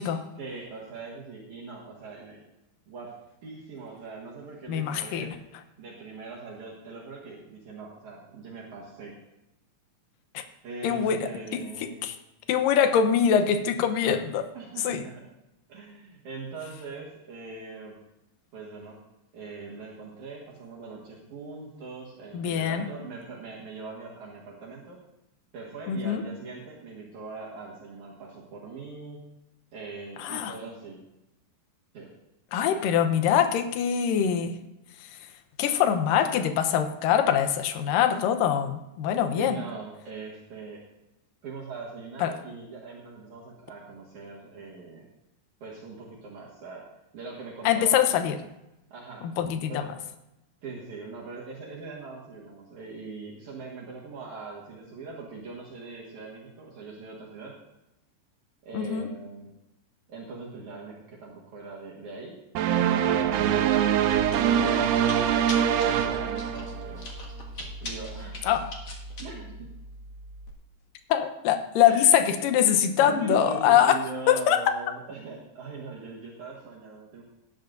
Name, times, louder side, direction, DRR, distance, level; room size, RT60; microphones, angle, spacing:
voice 1, 0.4-2.4 2.9-3.1 3.4-5.3 5.8-9.2 10.6-12.0 14.5-15.3 15.7-18.0 18.5-19.0 19.3-25.0 25.5-29.2 29.7-31.0 31.9-32.1 32.7-32.9 39.4-40.8 41.4-45.1 45.6-46.9 47.1-48.2 48.9-49.3 49.7-49.8 50.6-57.5 58.6-59.5 60.1-62.4 62.9-63.9 64.5-67.1 67.8-68.4 69.2-69.5 71.9-72.3 72.8-77.2, right 4 dB, 60° right, -5 dB, 2.7 m, -41 dB
voice 2, 4.7-5.4 10.3-10.4 10.8-11.6 12.0-12.1 12.5-14.4 14.8-15.0 22.3-22.9 25.9-26.2 30.2-30.5 32.5-34.6 35.6-39.6 42.2-42.3 47.7-48.4 49.4-49.8 58.7-59.1 68.4-68.7 71.1-74.0 74.3-74.6, left 9 dB, 75° left, 8 dB, 2.3 m, -23 dB
sound 1, 62.6-67.0, right 9 dB, 90° right, 2.5 m, -24 dB
Chewing mastication, 63.3-70.5, equal, 55° left, 1.1 m, -39 dB
18.0 x 10.5 x 2.6 m, 0.91 s
omnidirectional pair, 4.4 m